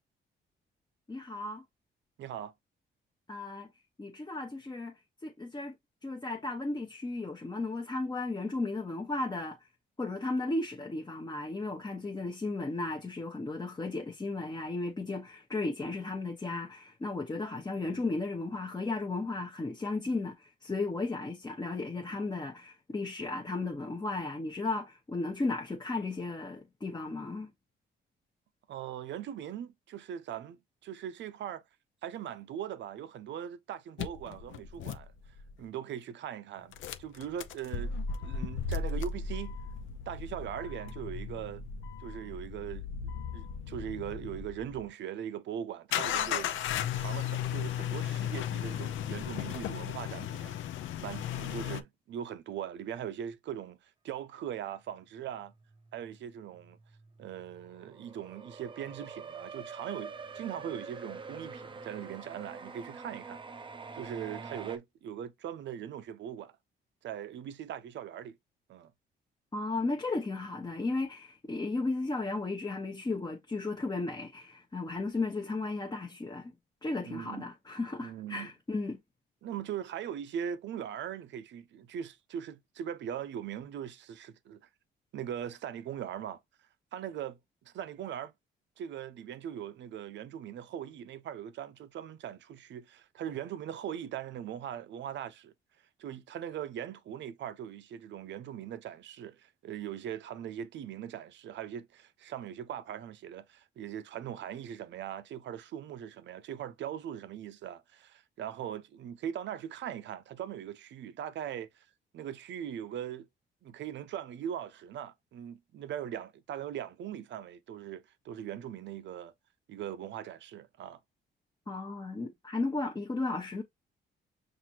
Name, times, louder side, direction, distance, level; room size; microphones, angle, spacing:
voice 1, 1.1-1.6 3.3-3.7 4.0-4.9 5.2-5.7 6.0-9.6 10.0-27.5 69.5-76.5 76.8-79.0 121.7-123.6, left 3 dB, 20° left, 0.9 m, -35 dB
voice 2, 2.2-2.5 28.7-31.6 32.0-35.1 35.6-37.9 38.2-39.5 40.1-41.6 42.0-46.5 46.9-50.6 51.0-55.5 55.9-56.8 57.2-63.4 63.9-66.5 67.0-68.4 68.7-68.9 77.0-77.5 78.0-78.5 79.4-84.6 85.1-86.4 86.9-87.4 87.6-88.3 88.8-95.5 96.0-111.9 112.1-113.3 113.6-119.3 119.7-121.0, right 9 dB, 65° right, 0.6 m, -40 dB
sound 1, 34.0-35.7 36.7-44.9 45.9-51.8, left 8 dB, 80° left, 0.5 m, -36 dB
sound 2, 55.4-56.2 56.6-64.8, right 4 dB, 25° right, 0.6 m, -46 dB
5.8 x 2.6 x 2.9 m
cardioid pair, 90°, 20 cm